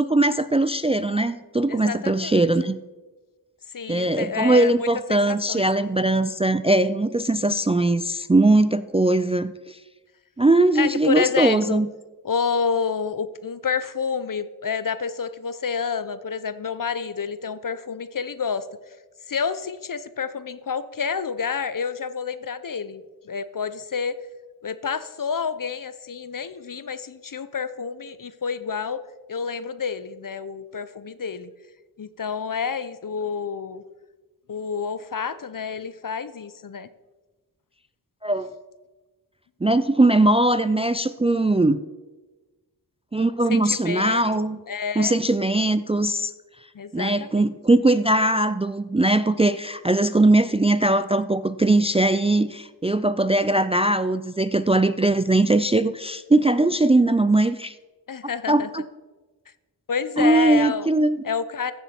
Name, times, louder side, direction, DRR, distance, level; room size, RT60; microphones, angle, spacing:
voice 1, 0.0-2.8 3.9-9.8 10.4-11.9 38.2-38.5 39.6-41.8 43.1-44.6 45.0-46.3 46.9-57.7 58.5-58.8 60.2-61.2, right 2 dB, 15° right, 12 dB, 0.3 m, -20 dB
voice 2, 1.7-2.5 3.7-5.7 10.8-11.8 12.2-18.7 19.3-24.2 24.6-29.0 29.3-31.5 32.0-33.8 34.5-36.9 43.5-45.2 46.7-47.5 58.1-58.7 59.9-60.9 61.2-61.7, left 6 dB, 50° left, 14 dB, 0.7 m, -29 dB
14.5 x 6.9 x 4.4 m, 1.2 s
cardioid pair, 40°, 43 cm